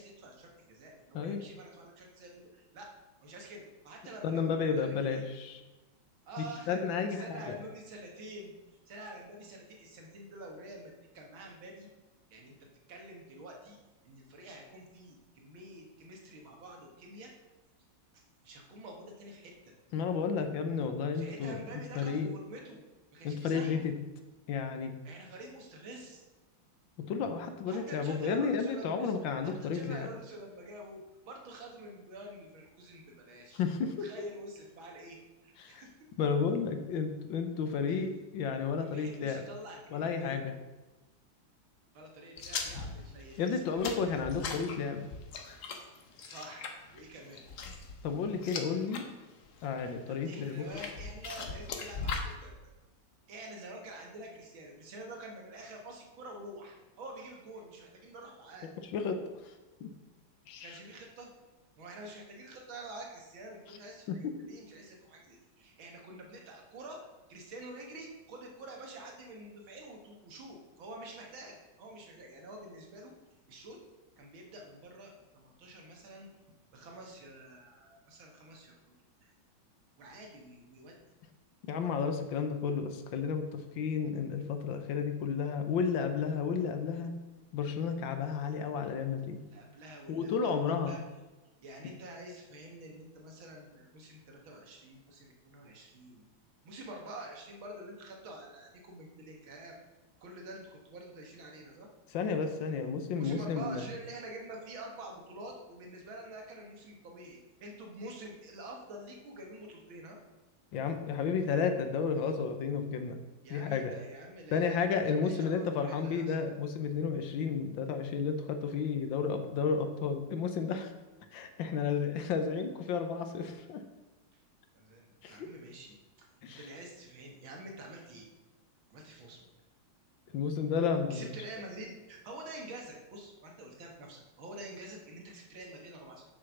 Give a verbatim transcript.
تدفع اشتراك الجزائر، هو أيوه. يمشي وأنا أدفع لك اشتراك الجزائر، لأ مش عايز كده، وحتى لو استنى مبابي يبقى ببلاش، آه، بيستنى أي استنى على حاجة. مبابي سنتين، استنى على مبابي سنتين، السنتين دول لو ريال مدريد كان معاه مبابي، يعني أنت بتتكلم دلوقتي إن الفريق هيكون فيه كمية كيمستري مع بعض وكيميا مش هتكون موجودة تاني في حتة. ما أنا بقول لك يا ابني والله ساعتها انتوا مبابي ده كان فريق، فورمته ما كانش انتوا فيه فريق زيه، ريتد يعني. احنا فريق مستفز. وطول الوقت حتى طريقة حتى لعبكم تشابي يا ابني، يا ابني الونسو انتوا لما عمر ما كان عندكم حتى طريقة تشابي لعب. الونسو لما جابه برضه خده من بايرن ليفركوزن ببلاش، تخيل وصل فعل ايه. ما انا بقول لك انتوا انتوا فريق يعني، ولا طريقة فريق مش لعب هيطلع ولا أي جنيه، حاجة. ولا طريقة لعب يعني تلاقي يا ابني انتوا عمركم كان عندكم طريقة لعب. صح، وايه كمان؟ طب قول لي كده، قول لي يعني طريقة احنا زمان لعبكم. احنا طريقة اللعب عندنا جدا، احنا زمان كان عندنا كريستيانو، كريستيانو ده كان من الاخر باص الكورة وروح، هو بيجيب الجول مش محتاجين نروح معاه. ما كانش في خطة. كانش في خطة، ما هو احنا مش محتاجين خطة يعني معاه كريستيانو، كنا عايز ليه مش عايز نروح حاجة زي دي، احنا كنا بنقطع الكورة كريستيانو يجري خد الكورة يا باشا عدي من المدافعين وشوط، فهو مش محتاج، هو مش محتاج يعني، هو بالنسبة له الشوط كان بيبدأ من بره تمنتاشر مثلا بخمس مثلا خمس ياردات وعادي ويودي. يا عم على راس الكلام ده كله، بس خلينا متفقين ان الفترة الأخيرة دي كلها واللي قبلها واللي قبلها برشلونة كعبها عالي قوي على ريال مدريد قبلها وطول عمرها. يعني انت عايز تفهمني ان انت مثلا موسم تلاتة وعشرين، موسم اتنين وعشرين، موسم اربعة وعشرين برضه اللي انتوا خدتوا على ايديكم من بلينجهام، كل ده انتوا كنتوا برضه دايسين علينا صح؟ ثانية بس ثانية، موسم موسم موسم اربعة وعشرين اللي احنا جبنا فيه اربع بطولات، وبالنسبه لنا ده كان الموسم الطبيعي، انتوا بموسم الافضل ليكوا جايبين بطولتين. ها يا عم يا حبيبي ثلاثة، الدوري خلاص واخدينه في جبنا، يا دي عم حاجة. يا عم تاني لا حاجة ثلاثة الموسم اللي انت لسه فرحان بيه فرقة. ده موسم اتنين وعشرين تلاتة وعشرين اللي انتوا خدتوا فيه دوري أب... دوري الأبطال، الموسم ده احنا نازعينكم فيه أربعة صفر. يا عم ماشي، انت عايز تفهم يا عم انت عملت ايه؟ عملت ايه في موسم؟ الموسم ده لما كسبت ريال مدريد، هو ده انجازك. بص ما انت قلتها بنفسك، هو ده انجازك ان انت كسبت ريال مدريد اربعة صفر.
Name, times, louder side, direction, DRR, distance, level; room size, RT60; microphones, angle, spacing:
voice 1, 0.0-2.9 3.2-5.3 6.3-6.8 7.1-8.5 8.9-11.9 12.3-13.8 14.0-17.3 18.1-19.7 21.1-22.8 23.1-23.9 25.0-26.2 27.7-29.1 29.4-35.9 37.9-38.0 38.8-40.4 41.9-44.2 46.2-47.4 50.1-52.5 53.3-58.7 60.6-61.3 61.8-67.0 67.3-73.1 73.5-73.8 74.2-76.3 76.7-78.7 79.2-79.3 80.0-81.0 89.4-91.0 91.6-96.3 96.6-99.8 100.2-101.9 103.2-110.2 113.4-116.4 124.3-124.4 124.7-126.3 126.6-128.3 128.9-129.4 131.1-136.2, right 1 dB, 70° right, 1 dB, 2.3 m, -48 dB
voice 2, 1.1-1.5 4.2-5.6 6.7-7.4 19.9-21.6 21.9-22.3 23.2-23.9 24.5-24.9 27.0-30.1 33.5-33.9 35.6-35.8 36.2-39.4 39.9-40.5 43.4-45.1 48.0-49.0 49.6-50.6 58.9-59.2 59.4-59.5 59.8-59.9 60.5-60.8 64.1-64.2 81.7-87.1 87.5-89.4 90.1-90.9 102.1-103.8 110.7-113.2 113.5-113.9 114.5-120.9 121.3-123.8 125.2-125.5 126.4-126.7 130.3-131.3, left 6 dB, 70° left, 7 dB, 1.5 m, -32 dB
sound 1, 42.4-49.0 49.4-49.9 50.5-52.3, left 4 dB, 50° left, 1.0 m, -40 dB
7.5 x 6.2 x 6.0 m, 1.1 s
omnidirectional pair, 2.3 m